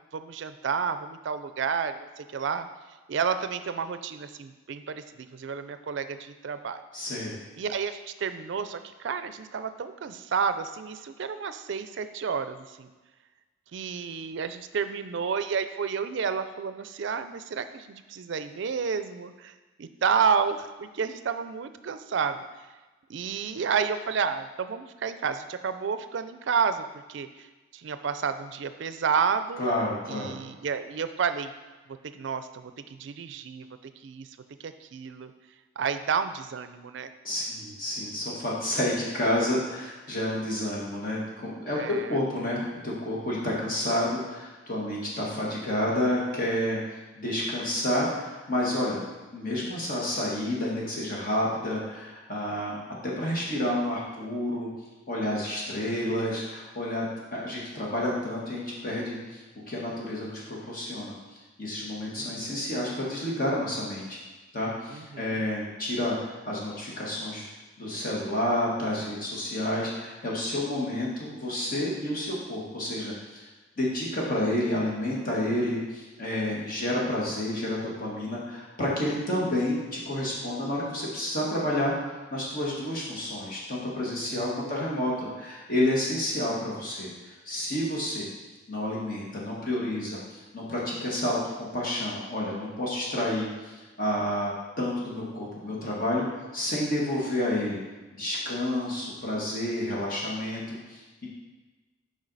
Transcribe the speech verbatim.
vamos jantar, vamos em tal lugar, não sei o que lá. E ela também tem uma rotina, assim, bem parecida, inclusive ela é minha colega de trabalho. Sei. E aí a gente terminou, só que, cara, a gente estava tão cansado, assim, isso que era umas seis, sete horas, assim, que a gente terminou e aí foi eu e ela falando assim, ah, mas será que a gente precisa ir mesmo? E tal, porque a gente estava muito cansado. E aí eu falei, ah, então vamos ficar em casa. A gente acabou ficando em casa, porque tinha passado um dia pesado Claro, claro. e, e eu falei, vou ter que, nossa, vou ter que dirigir, vou ter que isso, vou ter que aquilo. Aí dá um desânimo, né? Sim, sim. Só o fato de sair de casa já é um desânimo, né? Com- É o teu É, corpo, né? O teu corpo ele está cansado, tua mente está fadigada, quer descansar, mas olha, mesmo essa saída, ainda que seja rápida, ah, até para respirar um ar puro, olhar as estrelas, olhar. A gente trabalha tanto e a gente perde o que a natureza nos proporciona. E esses momentos são essenciais para desligar a nossa mente, tá? uhum, É, tira as notificações do celular, das redes sociais, é o seu momento, você e o seu corpo, ou seja, dedica para ele, alimenta ele, é, gera prazer, gera dopamina, para que ele também te corresponda na hora que você precisar trabalhar nas suas duas funções, tanto a presencial quanto a remota. Ele é essencial para você. Se você não alimenta, não prioriza, não pratica essa autocompaixão, olha, eu não posso extrair ah, tanto do meu corpo, do meu trabalho, sem devolver a ele descanso, prazer, relaxamento.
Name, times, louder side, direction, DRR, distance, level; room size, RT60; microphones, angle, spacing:
voice 1, 0.0-2.7 3.1-6.8 7.6-12.9 13.7-19.5 19.8-22.4 23.1-27.5 27.7-29.6 30.1-31.5 32.1-34.3 34.6-35.3 35.8-37.1 41.7-42.2 55.8-56.1 62.1-62.6 64.9-65.5 84.3-84.9, right 6 dB, 60° right, 11 dB, 0.4 m, -30 dB
voice 2, 6.9-7.4 29.6-30.4 37.2-46.8 47.1-49.0 49.3-52.8 53.0-54.7 55.1-57.1 57.3-61.1 61.6-64.2 64.5-67.5 67.8-73.5 73.8-88.3 88.7-97.8 98.1-101.3, left 1 dB, 45° left, -4 dB, 1.3 m, -30 dB
7.3 x 5.1 x 3.9 m, 1.2 s
head